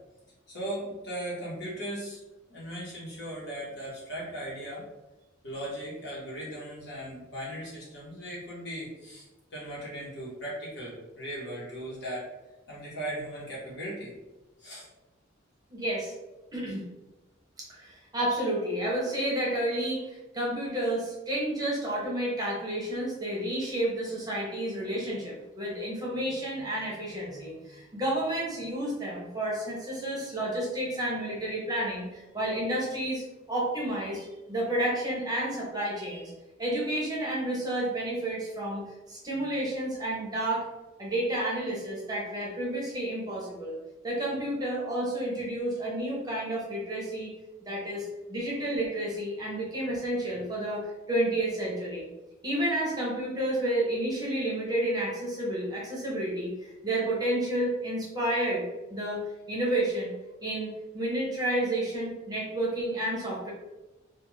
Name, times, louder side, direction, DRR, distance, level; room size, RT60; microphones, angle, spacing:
voice 1, 0.5-2.2 2.5-4.8 5.4-9.3 9.5-12.3 12.7-14.1 14.6-14.9, right 1 dB, 55° left, -6 dB, 1.1 m, -38 dB
voice 2, 15.7-16.1 16.5-16.8 17.6-33.2 33.5-36.3 36.6-40.6 41.0-43.8 44.0-47.3 47.6-52.1 52.4-58.6 58.9-59.2 59.5-60.1 60.4-63.5, right 1 dB, 20° right, -5 dB, 0.7 m, -30 dB
2.4 x 2.4 x 3.1 m, 1.1 s
head